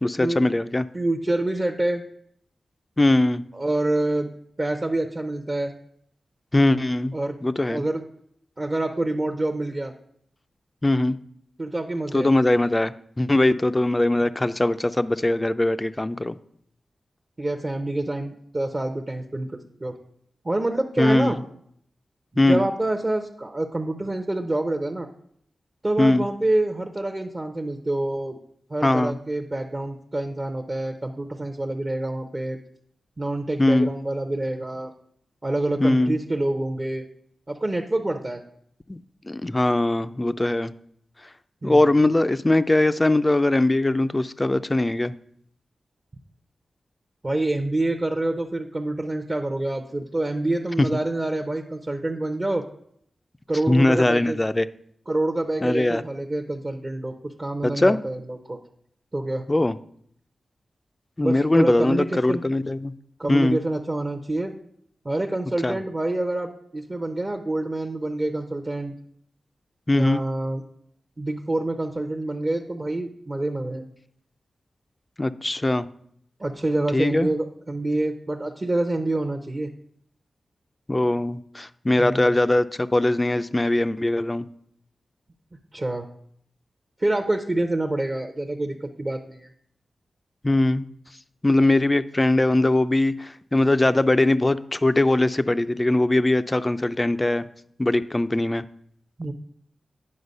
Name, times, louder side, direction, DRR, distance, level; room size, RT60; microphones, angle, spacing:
voice 1, 0.0-0.9 3.0-3.4 6.5-7.1 7.4-7.8 10.8-11.2 12.1-16.4 21.0-21.4 22.4-22.6 26.0-26.2 28.8-29.2 33.6-33.9 35.8-36.1 38.9-39.0 39.3-40.7 41.6-45.1 50.8-50.9 53.7-54.7 55.6-56.0 57.6-58.0 59.5-59.7 61.2-62.9 63.3-63.6 65.6-65.8 69.9-70.2 75.2-75.9 76.9-77.3 80.9-84.5 90.4-90.8 91.4-97.4 97.8-98.6, left 2 dB, 20° left, 13 dB, 0.4 m, -21 dB
voice 2, 0.9-2.0 3.5-4.3 4.6-5.7 7.1-7.3 7.7-8.0 8.6-9.9 11.6-12.3 17.4-19.5 19.8-19.9 20.4-21.4 22.3-25.1 25.8-28.4 28.7-32.6 33.2-34.9 35.4-37.0 37.5-38.4 41.6-41.9 47.2-52.6 53.5-54.4 55.1-58.6 59.1-59.4 61.2-62.4 63.2-64.6 65.0-68.9 69.9-70.6 71.2-73.8 76.4-79.7 82.0-82.3 85.7-86.1 87.0-89.5 99.2-99.3, right 2 dB, 25° right, 3 dB, 0.7 m, -27 dB
9.6 x 6.1 x 5.2 m, 0.67 s
wide cardioid pair, 125°, 0 cm